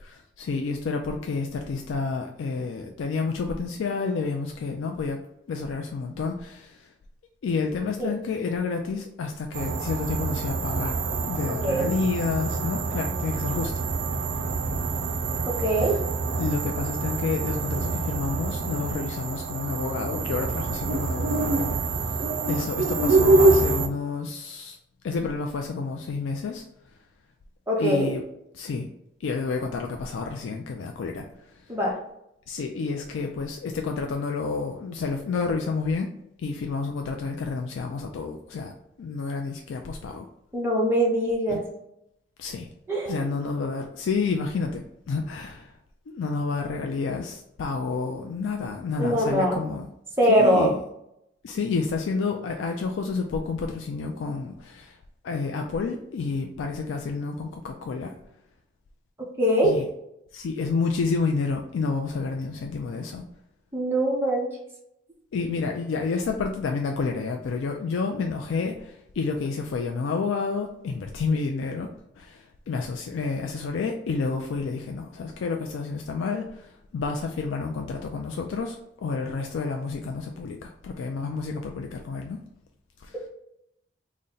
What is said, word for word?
Sí, y esto era porque este artista eh, tenía mucho potencial, le veíamos que no podía desarrollarse un montón. Y el tema está en que era gratis hasta que cierto tiempo no se iba a pagar de regalías, ¿no? Claro, tiene que ser justo. Ok. Lo que pasa está en que los contratos que firmamos no los revisamos con un abogado. Yo ahora trabajo siempre con un abogado. Eso, esto pasó hace unos... Ese problema fue hace como seis meses. Ok. Y sí, y les voy a contar lo que ha pasado recién, que me da cólera. Vale. Sí, y es que pues este contrato no lo, o sea, no lo revisamos bien y firmamos un contrato en el que renunciábamos a todo. O sea, no era ni siquiera pospago. No me digas. Sí, o sea, no nos va a dar... Sí, imagínate. No nos va a dar regalías, pago, nada, nada. No, o sea, no. Como... Cero. Sí, sí, y está haciendo... Ha hecho justo hace poco un patrocinio con eh, Apple y parece que va a hacer uno con Coca-Cola. Ok. Y, sí, es muchísimo dinero y no vamos a ver ni un céntimo de eso. No manches. Y mira, ya, ya esta parte también da cólera, ¿ya? Pero yo, yo me enojé y lo que hice fue llamé a un abogado, invertí mi dinero, me, asocié, me asesoré y luego fui y le dije, no, ¿sabes qué? Lo que estás haciendo está mal, vas a firmar un contrato con nosotros o el resto de la música no se publica, porque hay más música por publicar con él, ¿no?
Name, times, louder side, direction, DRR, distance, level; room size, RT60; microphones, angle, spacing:
voice 1, 0.0-5.2 5.5-6.9 7.4-11.0 11.3-13.8 15.7-15.9 16.4-24.8 25.0-26.7 27.8-28.2 28.5-28.9 29.2-31.6 32.5-36.1 36.4-38.7 39.0-40.3 41.5-41.6 42.4-42.7 43.1-45.7 46.1-49.9 50.3-50.8 51.4-55.0 55.2-58.1 59.6-59.9 60.3-63.2 65.3-71.9 72.2-82.4 83.0-83.2, left 4 dB, 90° left, 3 dB, 0.3 m, -30 dB
sound 1, 9.5-23.9, right 3 dB, 80° right, 0.4 m, -26 dB
voice 2, 11.5-11.9 15.5-16.0 27.7-28.1 31.7-32.0 40.5-41.6 42.9-43.2 49.0-49.6 50.2-50.7 59.4-59.8 63.7-64.5, right 1 dB, 10° right, -4 dB, 0.7 m, -22 dB
3.9 x 2.1 x 3.8 m, 0.81 s
head